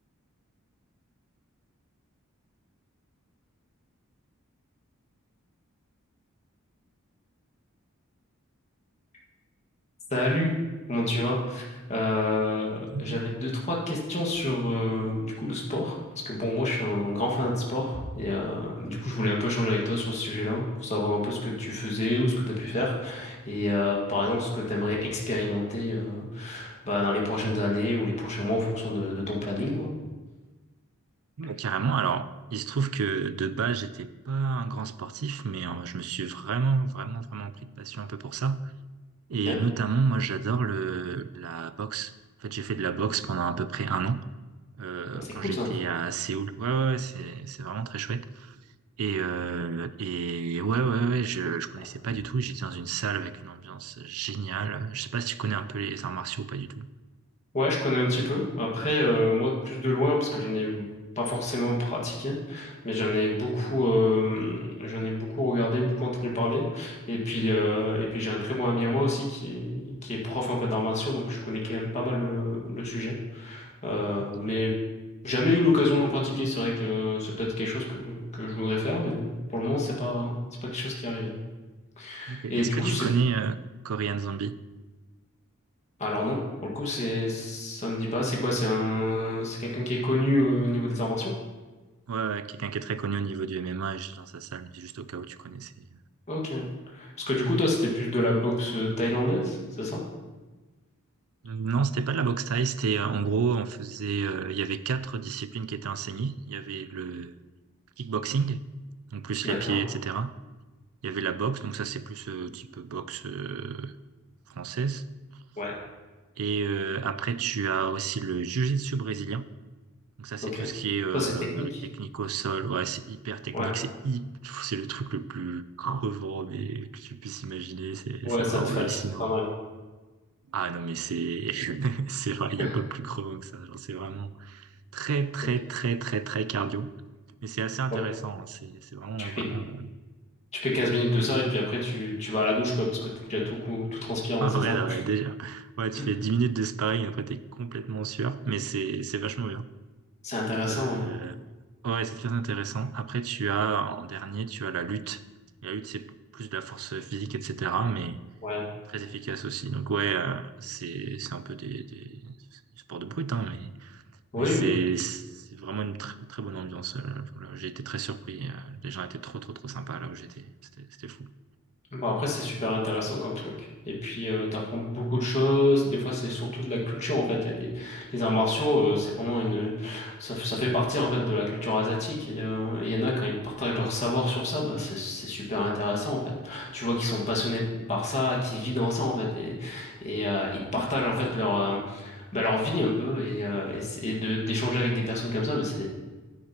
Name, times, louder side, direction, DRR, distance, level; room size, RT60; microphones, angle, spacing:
voice 1, 10.1-10.5 10.9-16.0 16.3-29.9 39.4-39.6 45.1-45.7 57.5-60.9 61.2-74.8 75.2-80.4 80.6-81.3 82.0-83.1 86.0-91.3 96.3-96.7 96.9-100.0 109.4-109.8 115.6-115.8 120.4-120.7 121.1-121.8 123.5-123.8 128.2-129.4 132.6-132.7 137.9-138.0 139.2-139.4 140.6-144.8 145.9-146.1 150.2-151.1 158.4-158.6 164.3-164.7 171.9-195.9, left 1 dB, 30° left, -2 dB, 1.8 m, -28 dB
voice 2, 31.4-32.3 32.5-38.7 39.3-42.1 42.4-44.2 44.8-48.6 49.0-56.9 74.2-74.6 82.3-83.6 83.8-84.6 92.1-95.8 101.4-107.4 108.0-108.7 109.1-110.3 111.0-114.0 114.5-115.1 116.4-119.5 120.2-129.3 130.5-136.9 137.4-139.9 144.4-149.7 150.6-151.3 151.8-155.2 155.6-158.2 158.9-162.6 162.9-164.0 164.4-170.5 170.8-171.3, right 6 dB, 80° right, 14 dB, 0.4 m, -31 dB
9.5 x 9.4 x 2.9 m, 1.2 s
head